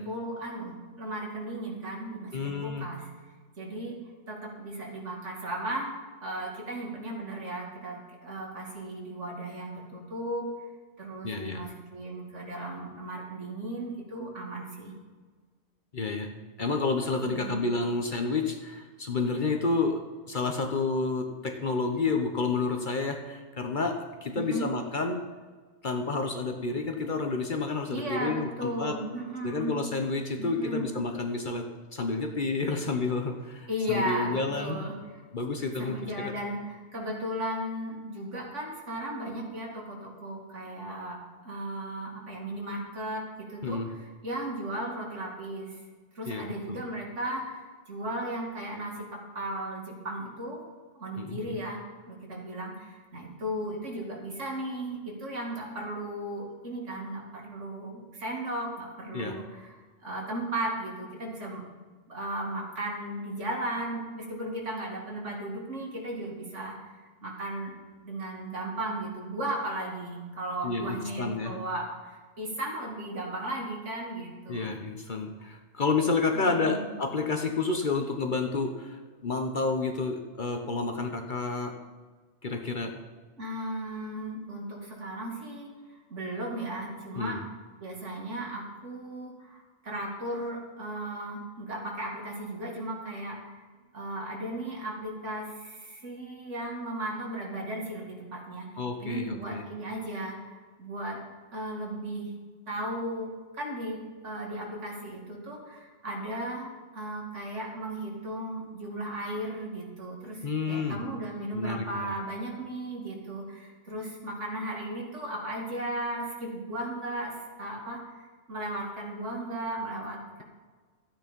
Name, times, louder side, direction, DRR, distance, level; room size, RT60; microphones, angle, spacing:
voice 1, 0.0-3.1 3.6-4.0 4.3-5.9 6.2-10.5 11.0-14.9 17.3-17.6 24.4-24.7 27.9-29.8 30.4-30.9 33.7-34.9 35.4-45.8 46.1-50.6 50.9-51.8 52.1-61.6 62.1-67.8 68.0-74.7 76.3-76.9 83.4-87.4 87.8-93.6 93.9-98.7 99.0-101.2 101.5-102.3 102.7-120.4, right 1 dB, 65° right, -1 dB, 2.7 m, -36 dB
voice 2, 2.3-2.9 11.2-11.6 15.9-16.3 16.6-20.0 20.3-25.2 25.8-29.0 29.4-34.9 35.3-36.3 43.6-43.9 46.3-46.8 51.2-51.6 59.1-59.4 70.6-71.5 74.5-81.7 82.4-82.9 87.2-87.4 98.8-99.6 110.4-111.0 111.5-112.1, left 4 dB, 45° left, 4 dB, 1.0 m, -30 dB
13.0 x 9.1 x 5.3 m, 1.4 s
omnidirectional pair, 1.3 m